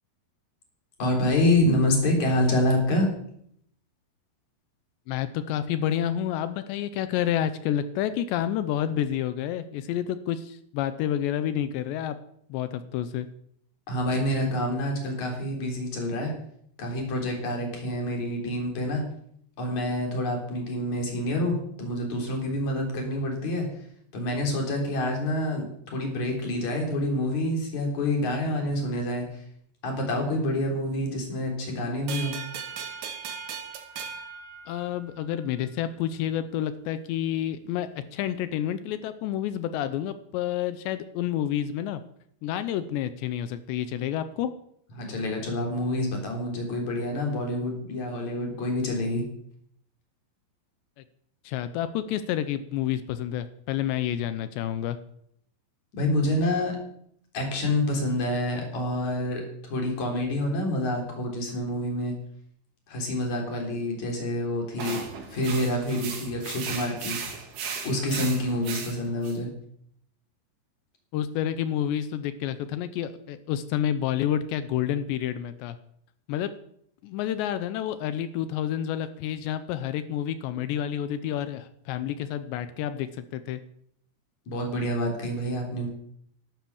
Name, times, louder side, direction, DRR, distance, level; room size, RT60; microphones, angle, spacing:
voice 1, 1.0-3.1 13.9-16.3 16.8-19.0 19.6-23.7 24.1-29.4 29.8-32.4 44.9-49.2 55.9-56.7 57.3-62.1 62.9-65.0 65.3-67.2 67.8-69.5 84.5-85.9, left 1 dB, 40° left, 1 dB, 4.7 m, -27 dB
voice 2, 5.1-12.2 12.5-13.3 34.7-42.0 42.4-44.5 51.4-55.0 71.1-75.8 76.3-76.5 77.0-83.6, left 10 dB, 80° left, 12 dB, 2.9 m, -29 dB
sound 1, 32.1-35.3, right 6 dB, 65° right, 1.9 m, -38 dB
sound 2, 64.8-69.4, right 6 dB, 90° right, 4.9 m, -36 dB
12.0 x 12.0 x 7.1 m, 0.67 s
omnidirectional pair, 5.2 m